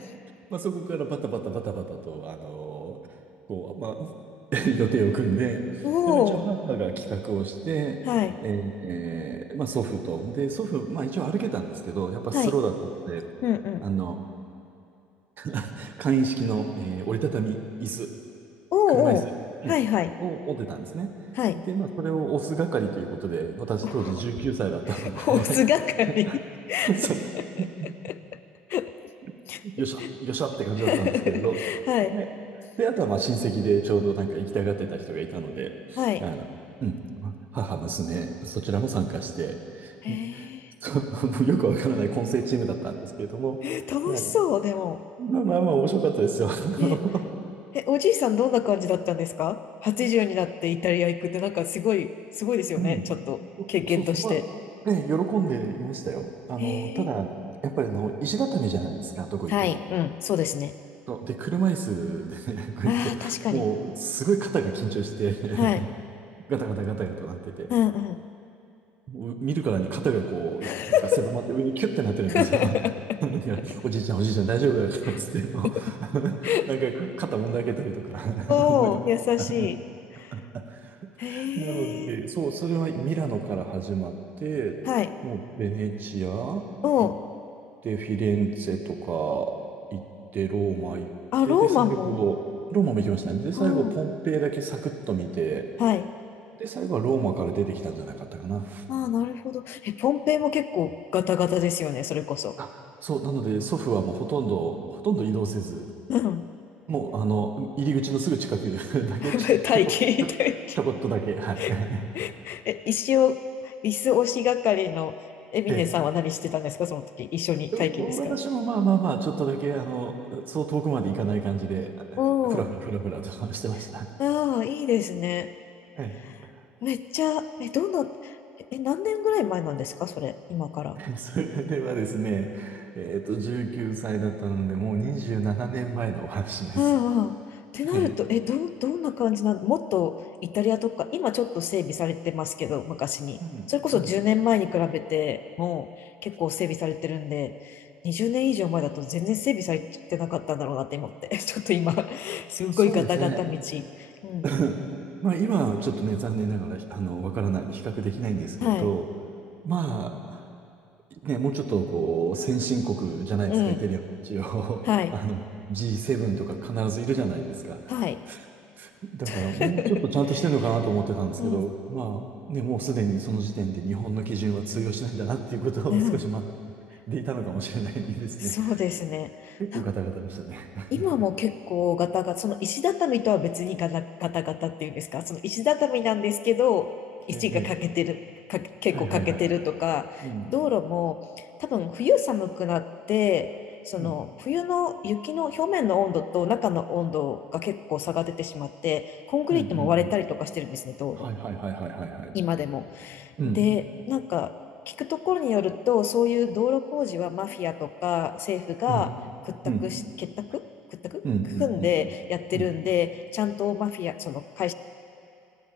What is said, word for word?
まあ、そこからバタバタバタバタと、あの、こう、まあ、予定を組んで、で、うちのお母が企画をして、はい。えーえーまあ、祖父と、で、祖父、まあ一応歩けたんですけど、やっぱはい。スローだったので、うんうん。あの、簡易式の、えー折りたたみ椅子、車椅子、おうおう。はいはい。を持ってたんですね。はい。で、まあ、それを押す係ということで、私当時じゅうきゅうさいだったのお酢で、係。そう、よっしゃ、よっしゃって感じだったんですけれど、はい。で、であとはまあ親戚でちょうどなんか行きたがってた人がいたので、はい。あの、うん、母、娘、そちらも参加して、へえ。よくわからない混成チームだったんですけれども、楽しそう、でも。まあまあまあ面白かったですよ。え、おじいさんどんな感じだったんですか？ はちじゅう になってイタリア行くってなんかすごい、すごいですよね。ちょっと経験とそうそう、まして。あ、ね、喜んでいましたよ。あへの、ただ、え。やっぱりあの、石畳じゃないですか、どこ行ってはい。も。うん。そうですね。そうで、車椅子でね、こうやっああ、確て、かに。もう、すごい肩が緊張して、はい。ガタガタガタガタなってて、うんうん。もう見るからに肩がこう、なんか狭まって上にキュッてなってるんですよ。いやおじいちゃん、おじいちゃん大丈夫だよとかつって、もうなんか肩もんであげたりとか。おお、優しい。なので、へえ。そう、それはミラノから始まって、はい。もうベネチアお行っお。て、フィレンツェとか行って、ローマ行っあ、て、で、ローマ最も。後、ローマも行きましたね。で、最後、ポンペイだけサクッと見て、はい。で、最後はローマから出てきたんじゃなかったかな。ああ、なるほど。え、ポンペイも結構ガタガタですよね、それこそ。あ、そう、なので、祖父はもうほとんど、ほとんど移動せず、うん。もう、あの、入り口のすぐ近くだけ、ちょっ待機、と、待機。ちょこっとだけ、はい。え、一応、椅子押し係のエミネさんはえ何してたんですか、その時。一緒に待機ですか？私もまあまあまあ、ちょっとだけ、あの、そう遠くまで行かない感じで、おふらふらふらお。ふらとしてました。ああ、いいですね。はい。めっちゃ、え、どんな、え、何年ぐらい前なんですか、それ、今から。それではですね、えっと、じゅうきゅうさいだったので、もうにじゅうななねんまえのお話です。ああ、ってなると、え、どん、どんな感じなの？もっとイタリアとか、今ちょっと整備されてますけど、昔に。うん、それこそ10うん。年前に比べても結構整備されてるんで、にじゅうねん以上前だと全然整備されてなかったんだろうなって思って。ちょっと今、すごいそうですガタガタ道。ね。うん。まあ今はちょっとね、残念ながら、あの、わからない、比較できないんですけれはい。ど、まあ、ね、もうちょっとこう、先進国じゃないですか、イタリアうん。も一応、はい。あの、ジーセブン とか必ずいるじゃないですか。はい。だからもうちょっとちゃんとしてるのかなと思ってたんですけど、うん。まあね、もうすでにその時点で日本の基準は通用しないんだなっていうことを少し学んでいたのかもしれないですそうでね。すね。結構ガタガタでしたね。今も結構ガタガタ、その石畳とは別にガタガタガタっていうんですか、その石畳なんですけど、え石が欠けてえ、る、か結構はいはいはい。欠けてるとか、う道路ん。も多分冬寒くなって、そのうん。冬の雪の表面の温度と中の温度が結構差が出てしまって、コンクうん。うん。リートも割れたりとかしてるんですね、道路。はいはいはいはいはいはい。今でも。うん。で、なんか聞くところによると、そういう道路工事はマフィアとか政府うん。が屈うん。託し、結託屈託うん。うん。う組んでやってるんん。で、ちゃんとマフィア、その会社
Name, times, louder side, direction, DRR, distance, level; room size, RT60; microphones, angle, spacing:
voice 1, 0.5-3.0 3.5-4.1 4.5-8.0 8.4-12.7 13.1-13.3 13.8-14.2 15.4-18.1 18.9-19.2 19.6-19.7 20.2-21.1 21.5-25.6 26.3-26.4 26.8-27.2 27.6-27.7 29.6-31.6 32.1-32.3 32.8-36.5 36.8-40.5 40.8-43.6 44.1-44.2 45.2-47.2 52.8-53.1 53.6-53.7 54.0-54.4 54.8-57.3 57.6-59.8 61.1-65.7 66.5-67.7 69.1-70.7 71.1-72.7 73.2-78.9 79.6-79.7 80.3-84.8 85.2-86.7 87.0-87.1 87.8-89.6 89.9-90.0 90.3-91.1 91.5-92.4 92.7-95.7 96.6-98.8 102.6-102.7 103.0-105.9 106.9-109.5 110.2-110.3 110.8-112.0 115.7-115.8 117.7-122.2 122.5-124.1 126.0-126.1 131.0-136.9 137.8-138.1 143.4-144.1 152.7-153.4 154.4-154.8 155.2-159.0 159.6-160.4 161.2-165.4 165.7-168.0 168.3-168.4 168.8-176.4 177.1-178.6 179.6-181.0 187.3-187.7 188.9-189.6 190.2-190.5 194.0-194.2 199.5-200.1 201.2-202.3 203.4-203.6 208.9-209.1 209.6-209.8 211.2-212.1 212.5-212.7, right 6 dB, 45° right, 7 dB, 1.1 m, -28 dB
voice 2, 5.8-6.5 8.0-8.4 12.3-12.5 13.4-13.8 18.7-19.3 19.7-20.2 21.4-21.7 23.8-24.2 24.9-26.4 26.7-26.9 28.1-28.2 28.7-28.9 29.5-29.6 30.0-30.1 30.8-32.2 36.0-36.2 40.0-40.7 43.6-45.0 46.8-47.0 47.7-53.4 53.7-54.5 56.6-57.1 59.5-60.7 62.9-63.6 65.6-65.9 67.7-68.2 70.6-71.3 72.3-73.2 75.6-75.7 76.4-76.7 78.5-79.8 80.1-80.4 81.2-82.1 84.9-85.1 86.8-87.2 91.3-92.2 93.6-93.9 95.8-96.1 98.9-102.6 106.1-106.5 109.2-110.8 111.6-111.8 112.1-115.2 115.5-118.4 122.2-122.7 124.2-125.5 126.1-126.4 126.8-128.4 128.7-131.0 136.8-143.4 143.7-154.4 158.6-158.9 163.5-163.8 164.8-165.1 167.9-168.3 169.3-169.9 171.4-171.7 175.9-176.2 178.4-179.9 180.9-186.9 187.3-188.2 188.5-193.5 193.8-201.3 202.3-204.5 204.9-209.1 209.4-211.3 211.6-214.7, left 11 dB, 55° left, 14 dB, 0.4 m, -26 dB
17.5 x 16.5 x 3.8 m, 2.6 s
supercardioid pair, 90°, 4 cm